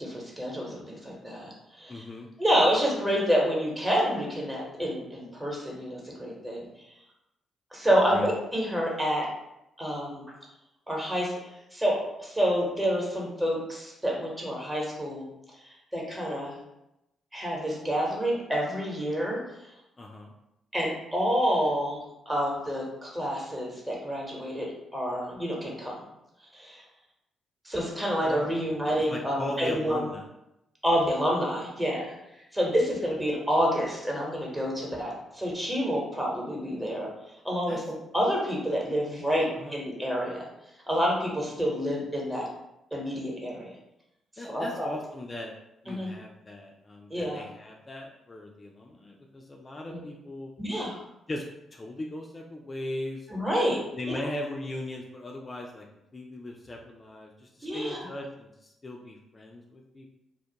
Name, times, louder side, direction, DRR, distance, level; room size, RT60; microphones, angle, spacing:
voice 1, 0.0-2.0 2.4-6.6 7.7-9.3 9.8-10.2 10.9-11.3 11.7-15.2 15.6-16.5 17.3-19.4 20.7-24.7 24.9-25.9 26.5-26.8 27.6-30.1 30.8-32.0 32.5-37.1 37.4-40.5 40.9-42.5 42.9-43.7 44.4-44.9 45.9-46.1 47.1-47.4 49.9-50.0 50.6-51.0 53.3-53.8 57.6-58.1, equal, 15° right, -3 dB, 1.0 m, -28 dB
voice 2, 1.9-2.3 8.1-8.3 20.0-20.3 28.2-28.7 29.1-30.2 37.7-37.8 39.6-39.8 44.4-45.5 45.8-50.5 51.3-51.5 51.7-53.3 53.9-55.8 56.1-60.1, left 1 dB, 35° left, 0 dB, 0.3 m, -38 dB
2.2 x 2.1 x 2.8 m, 0.87 s
hypercardioid pair, 45°, 0 cm